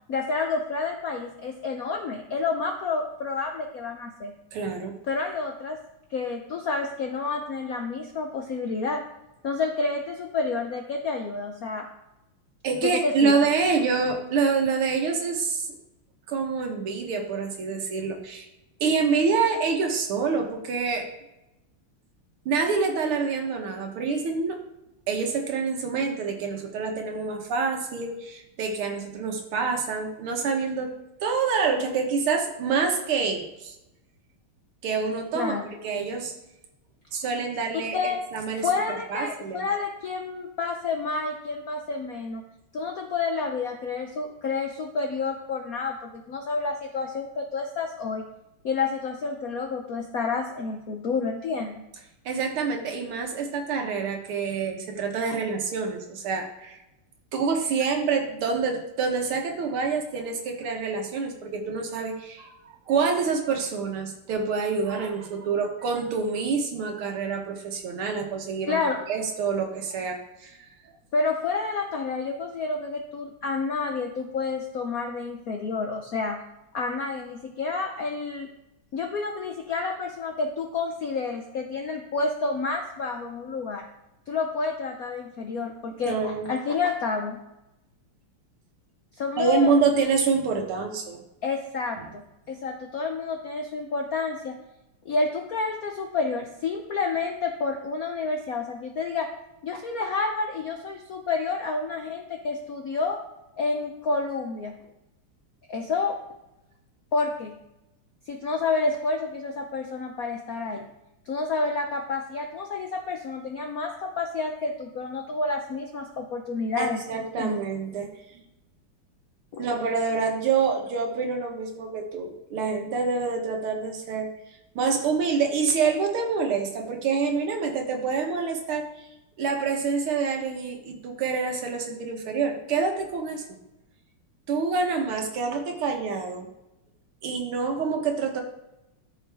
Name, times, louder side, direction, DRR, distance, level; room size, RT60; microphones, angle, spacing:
voice 1, 0.1-4.3 5.1-5.8 6.1-9.0 9.4-11.9 12.8-13.4 35.3-35.7 37.7-38.2 38.6-42.4 42.7-48.2 48.6-51.8 55.3-55.4 68.7-69.0 71.1-76.4 76.7-78.5 78.9-83.8 84.3-87.4 89.2-89.7 91.4-92.2 92.5-94.6 95.1-99.3 99.6-103.2 103.6-104.7 105.7-106.2 107.1-107.6 108.3-110.9 111.3-117.6 119.5-119.7, left 4 dB, 70° left, 3 dB, 0.8 m, -29 dB
voice 2, 4.5-4.9 12.6-15.7 16.3-18.5 18.8-21.1 22.5-24.6 25.1-30.9 31.2-33.8 34.8-35.5 35.8-36.3 37.1-38.7 39.1-39.7 52.3-56.8 57.3-68.8 69.1-70.7 86.0-86.5 89.4-91.2 116.8-118.4 119.6-124.3 124.8-129.1 129.4-133.4 134.5-136.5 137.2-138.4, right 5 dB, 75° right, 3 dB, 2.0 m, -27 dB
13.5 x 5.5 x 3.4 m, 0.93 s
omnidirectional pair, 2.4 m